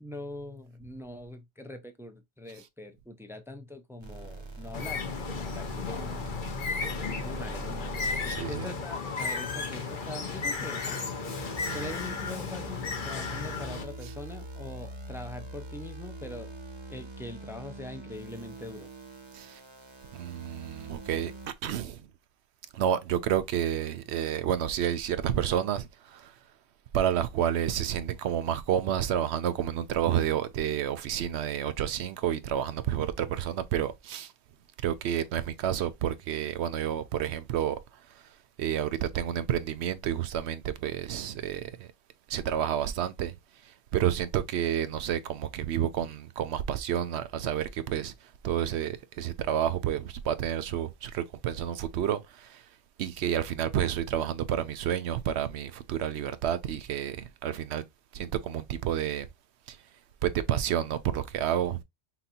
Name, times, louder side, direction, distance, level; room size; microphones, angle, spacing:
voice 1, 0.0-6.3 7.2-8.0 8.5-11.2 11.7-16.5 16.9-18.9, left 1 dB, 5° right, 0.4 m, -43 dB
sound 1, 4.0-8.5 9.6-21.5, right 2 dB, 25° right, 0.9 m, -43 dB
Bird, 4.7-13.8, left 5 dB, 50° left, 1.0 m, -34 dB
voice 2, 8.2-8.7 11.7-11.8 19.3-19.6 20.2-21.3 21.6-22.0 22.7-26.3 26.9-34.3 34.8-37.8 38.6-41.9 42.3-43.3 43.9-48.1 48.4-52.6 53.0-57.8 58.1-59.3 59.7-59.8 60.2-61.8, right 10 dB, 80° right, 0.9 m, -30 dB
5.8 x 2.7 x 2.7 m
omnidirectional pair, 1.1 m